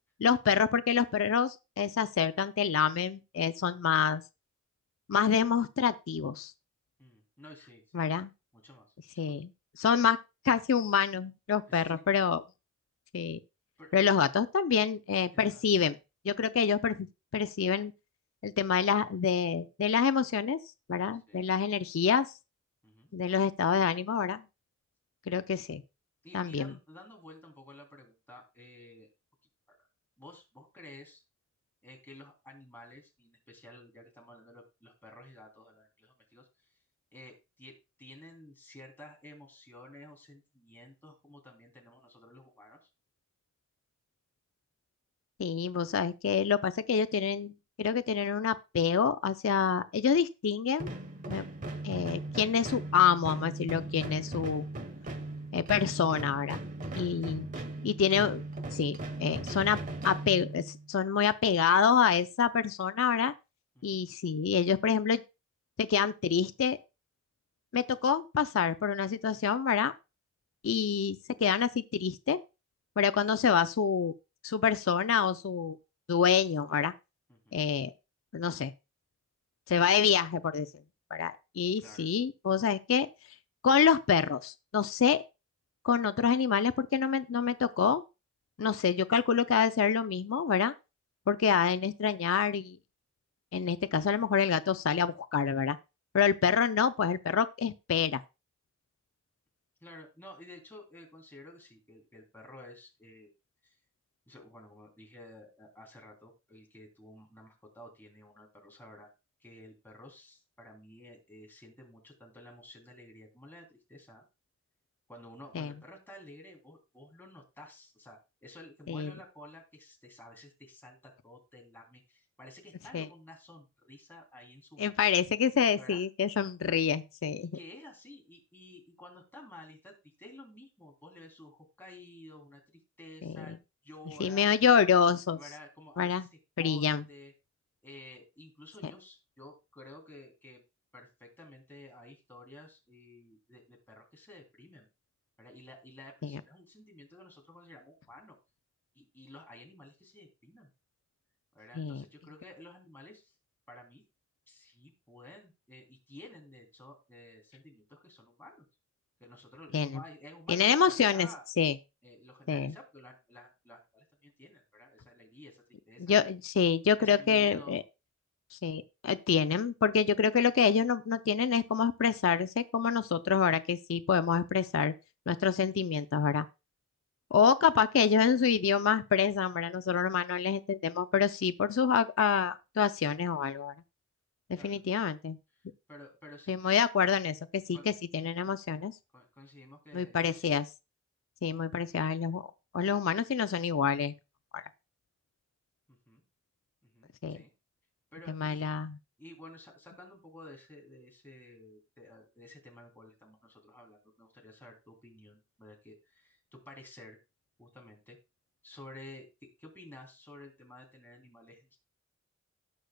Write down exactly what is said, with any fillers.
Los perros, porque los perros eh, se acercan, te lamen, eh, son más, más demostrativos, Mm, No, sí, sí, ¿verdad? mucho más. Sí, son más casi humanos los perros, Sí, pero sí. pero- Pero los gatos también eh, claro. perciben. Yo creo que ellos per- perciben el tema de, la- de, de las emociones, ¿verdad? De Sí. las energías, Ujú. de los estados de ánimo, ¿verdad? Creo que sí, Y, y dan- también. dando vuelta un poco a la pregunta, eh, un poquito, ¿verdad? ¿Vos, vos crees eh, que los animales, y en especial ya que estamos hablando de los, los perros y gatos, de los animales domésticos, eh, tie- tienen ciertas emociones o sentimientos como también tenemos nosotros los humanos? Sí, vos sabes que lo que pasa es que ellos tienen, creo que tienen un apego hacia, ellos distinguen eh, eh, quién es su amo, vamos a decirlo, quién es su eh, persona, ¿verdad? Y, y tiene, sí, eh, son, ap- ape- es- son muy apegados a esa persona, ¿verdad? Ujú. Y si ellos, por ejemplo, se quedan tristes, me tocó pasar por una situación, ¿verdad? Y se quedan así tristes, ¿verdad? Cuando se va su, su persona o su dueño, ¿verdad? Ujú. Eh, no sé, se va de viaje, por decirlo, ¿verdad? Y Claro. sí, vos sabés que con los perros, no sé, con otros animales porque no me, no me tocó, no sé, yo calculo que ha de ser lo mismo, ¿verdad? Porque ha de extrañar y en este caso a lo mejor el gato sale a buscar, ¿verdad? Pero el perro no, pues el perro espera. Claro, no, y de hecho eh, considero que sí, que, que el perro es, eh, o sea, bueno, como dije eh, hace rato, el que tuvo una mascota o tiene uno, el perro sabrá que el perro s- para mí eh, eh, siente mucho tanto la emoción de alegría como la de tristeza. Cuando uno, cuando el Sí, perro está alegre, vos, vos lo notás, o sea, eso el que mueve sí, la cola, que te- a veces te salta todo, te lame, parece que está lo- sí. con una sonrisa ahí en su Me boca, parece que se ¿verdad? sí, que sonríe, sí. Que es así, y, y, y cuando está mal y está triste es lo mismo, vos le ves sus ojos caídos, una tristeza, Sí, sí, llora, medio llorosos, ¿verdad? Como a veces ¿verdad? se Brillan, esconde, eh, incluso sí, yo, s- yo creo que, que perfectamente hay historias eh, de, de perros que se deprimen, ¿verdad? Y la, y la sí, depresión es un sentimiento que nosotros consideramos humano, y, y los, hay animales que se deprimen, ¿verdad? Entonces sí, yo creo que los animales, para mí, sí pueden eh, y tienen, de hecho, eh, sentimientos que son humanos. Que nosotros le decimos, tienen, "Ay, es humano", tienen pero en emociones, realidad sí, eh, lo sí. generaliza porque los, anim- las- los animales también tienen, ¿verdad? Esa alegría, esa tristeza, Yo, sí, yo ese creo que miedo. eh, sí, eh, tienen, porque yo creo que lo que ellos no, no tienen es cómo expresarse como nosotros ahora que sí podemos expresar nuestros sentimientos, ¿verdad? O capaz que ellos en su idioma expresan, ¿verdad? Nosotros nomás no les entendemos, pero sí por sus ac- actuaciones o algo, ¿verdad? Claro, Definitivamente. pero, pero Estoy sí, muy de acuerdo en eso, que sí, co- que sí tienen emociones co- coincidimos muy que, que sí. parecidas. Sí, muy parecidas a los, o los humanos si no son iguales. Ahora, Ujú, ujú, sí, sí. el Pero, tema de y, la... y bueno, sa- sacando un poco de ese, de ese, de, a- de ese tema en el cual estamos nosotros hablando, me gustaría saber tu opinión, ¿verdad? Que, tu parecer, justamente, sobre qué, qué opinas sobre el tema de tener animales en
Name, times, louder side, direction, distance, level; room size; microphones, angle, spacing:
voice 1, 0.2-4.2 5.1-6.5 7.9-8.3 9.2-9.5 9.8-10.2 10.4-12.4 13.1-13.4 13.9-16.0 16.2-17.1 17.3-17.9 18.4-20.6 20.9-22.3 23.1-24.4 25.3-25.8 26.3-26.7 45.4-47.5 47.8-50.9 51.3-51.5 51.8-54.7 55.5-56.6 57.0-57.5 57.8-58.4 58.7-59.8 60.0-63.3 63.8-65.2 65.8-66.8 67.7-69.9 70.6-72.4 73.0-74.1 74.4-75.8 76.1-76.9 77.5-77.9 78.3-78.7 79.7-80.7 81.1-83.1 83.6-85.2 85.8-88.0 88.6-90.7 91.3-92.8 93.5-95.8 96.1-98.2 115.5-115.7 118.9-119.1 122.9-123.1 124.8-127.5 133.2-133.5 134.2-135.4 136.0-136.2 136.6-137.0 146.2-146.3 151.8-152.0 159.7-160.0 160.5-161.3 161.6-161.8 162.5-162.7 166.0-167.8 168.5-174.9 175.3-176.5 177.3-183.7 184.5-185.4 186.5-189.0 189.9-190.7 191.4-192.4 192.7-194.1 194.5-194.6 197.2-197.4 198.3-199.0, left 7 dB, 75° left, 0.4 m, -27 dB
voice 2, 7.0-8.0 8.5-8.8 9.1-9.3 11.7-12.0 13.8-14.1 15.3-15.6 21.3-21.5 22.8-23.1 26.2-29.1 29.7-29.8 30.2-31.2 31.8-36.7 37.1-42.9 52.1-52.4 56.9-57.4 63.8-64.0 77.3-77.5 81.8-82.1 99.8-103.3 103.6-103.8 104.3-109.1 109.4-114.2 115.1-124.9 125.8-126.0 127.2-132.6 133.0-133.6 133.8-134.5 135.3-136.3 136.6-137.3 137.8-140.6 140.9-144.9 145.4-148.4 148.9-150.7 151.5-153.3 153.7-154.0 154.5-158.7 159.2-161.4 162.0-166.1 167.0-167.8 184.6-184.8 185.9-186.6 187.7-187.9 189.1-190.6 195.9-196.2 196.8-197.5 198.1-198.6 199.2-207.2 207.6-208.2 208.6-209.2 209.6-211.8, left 1 dB, 10° left, 3.0 m, -52 dB
sound 1, 50.8-60.9, right 2 dB, 40° right, 1.1 m, -39 dB
18.0 x 6.4 x 2.2 m
head